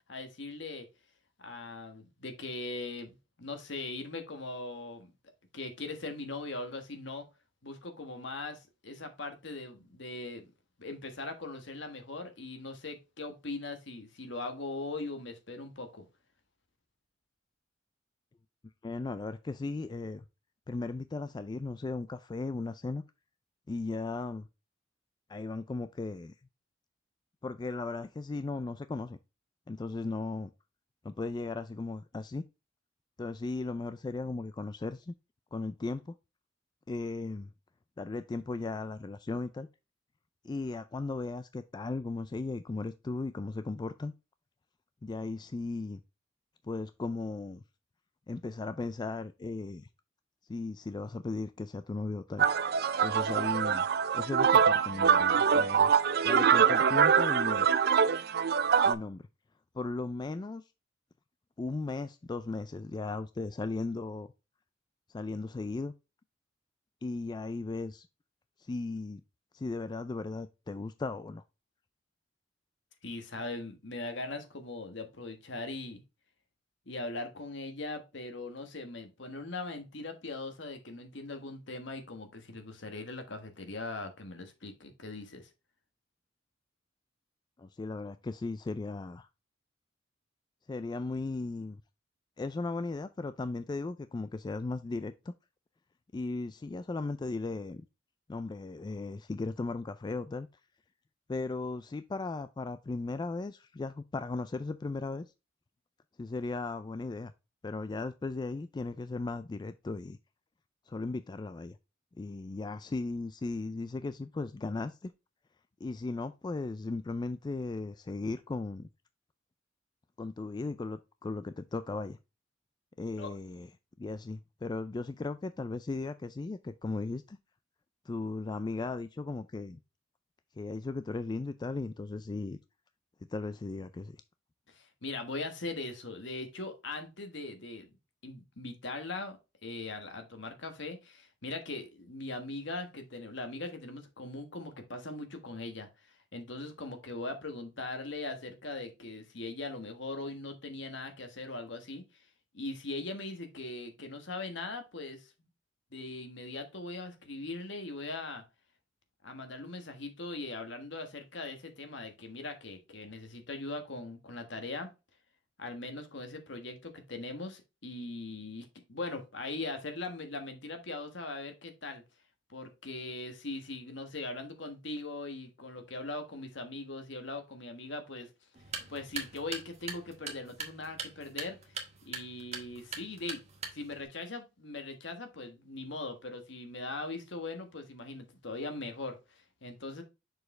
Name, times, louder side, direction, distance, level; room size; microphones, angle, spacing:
voice 1, 0.1-0.9 1.4-5.1 5.5-7.3 7.6-10.5 10.8-16.0 73.0-76.0 76.9-85.5 123.2-123.3 134.7-137.9 138.2-145.9 146.3-152.0 152.5-155.3 155.9-158.4 159.2-164.9 165.6-172.0 172.5-178.3 178.9-181.8 182.0-183.4 183.7-190.0, left 2 dB, 70° left, 1.4 m, -40 dB
voice 2, 18.8-20.2 20.7-23.0 23.7-24.5 25.3-26.3 27.4-29.2 29.7-30.5 31.0-32.4 33.2-35.1 35.5-36.1 36.9-37.5 38.0-39.7 40.4-44.1 45.0-46.0 46.6-47.6 48.3-49.9 50.5-52.5 53.0-53.9 54.1-55.9 56.2-57.7 58.8-59.2 59.7-60.6 61.6-64.3 65.1-65.9 67.0-68.1 68.6-69.2 69.5-71.4 87.6-89.3 90.7-91.8 92.4-95.3 96.1-97.8 98.3-100.5 101.3-105.3 106.2-107.3 107.6-110.2 110.9-111.8 112.2-115.1 115.8-118.9 120.2-122.2 123.0-123.7 124.0-127.4 128.1-129.8 130.6-132.6 133.3-134.2, left 3 dB, 25° left, 0.3 m, -36 dB
sound 1, 52.4-58.9, right 7 dB, 55° right, 0.5 m, -24 dB
sound 2, 178.5-184.1, right 5 dB, 35° right, 1.5 m, -42 dB
6.4 x 4.7 x 3.1 m
head